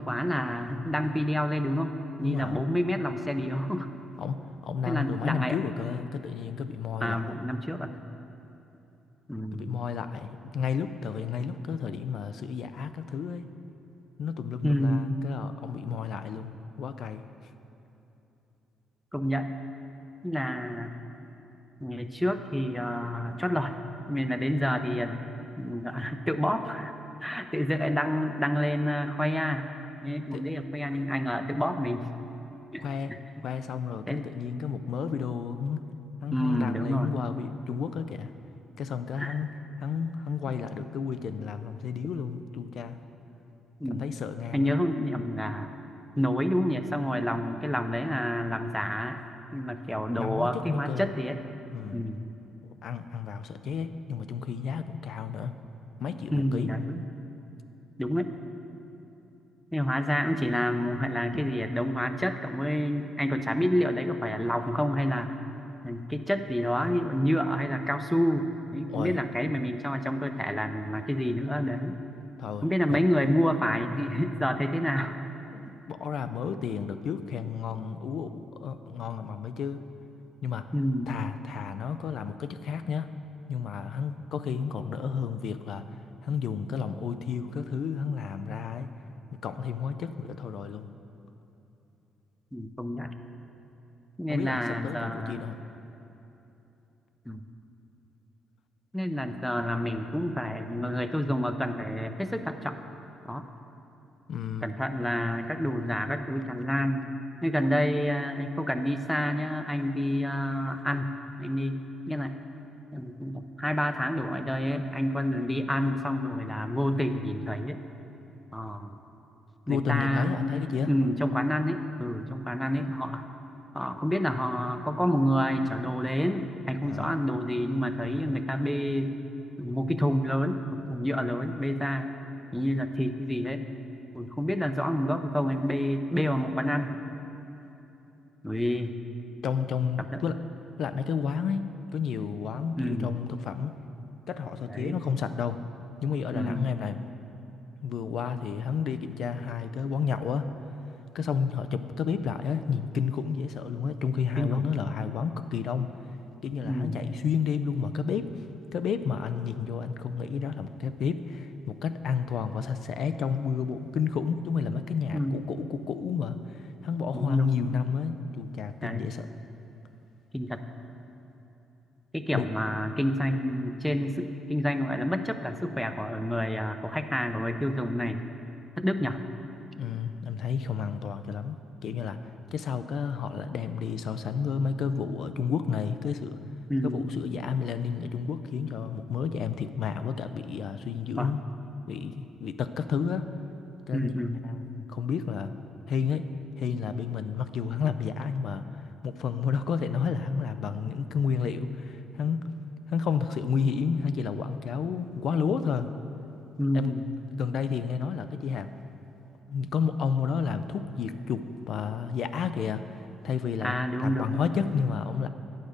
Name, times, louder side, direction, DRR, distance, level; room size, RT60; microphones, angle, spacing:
voice 1, 0.0-1.9 2.2-3.9 4.9-5.6 7.0-7.9 9.3-9.8 14.6-15.0 19.1-19.5 20.2-20.9 21.8-23.8 24.1-25.2 25.6-26.9 27.2-29.7 30.0-32.1 32.7-33.4 34.1-34.2 36.3-37.2 39.2-39.4 43.8-44.0 44.5-45.7 46.2-49.2 49.5-51.4 51.9-52.2 56.3-57.0 58.0-58.3 59.7-65.3 65.8-72.0 72.6-75.1 80.7-81.2 92.5-93.1 94.2-95.5 97.3-97.4 98.9-102.8 103.3-103.5 104.6-107.1 107.4-111.8 112.1-112.3 112.9-117.8 118.5-119.0 119.7-123.2 123.7-129.2 129.6-132.1 132.5-133.6 134.1-137.0 138.4-139.0 140.1-140.2 142.8-143.1 144.7-145.0 146.3-146.7 154.4-154.6 156.6-157.0 165.1-165.4 167.1-167.5 168.8-169.1 170.3-170.6 172.1-178.2 178.8-179.2 186.7-187.1 191.2-191.3 193.9-194.4 206.6-207.1 213.6-214.4, equal, 5° left, 8 dB, 0.5 m, -29 dB
voice 2, 2.2-2.6 4.2-7.2 9.5-13.5 14.2-17.2 30.3-30.4 32.8-33.1 33.4-35.9 36.2-38.3 38.8-39.5 39.8-43.0 43.9-44.7 50.2-51.1 51.7-52.0 52.6-55.5 56.0-56.7 68.9-69.2 72.4-73.0 75.5-79.8 80.4-80.6 81.1-83.1 83.5-85.8 86.2-88.9 89.4-90.9 94.3-95.6 104.3-104.7 119.7-120.9 126.8-127.1 139.4-140.4 140.8-141.6 141.9-143.8 144.3-145.6 146.0-147.0 147.8-150.5 151.1-155.9 156.4-158.4 158.7-169.3 172.3-172.5 179.8-182.2 182.5-186.4 186.8-191.4 191.9-193.3 193.9-194.1 194.4-195.5 195.9-196.2 196.6-198.6 199.0-202.4 202.9-205.9 206.7-206.9 207.4-208.7 209.5-215.3, left 6 dB, 65° left, 11 dB, 0.4 m, -31 dB
9.4 x 6.4 x 5.0 m, 2.9 s
cardioid pair, 90°, 0 cm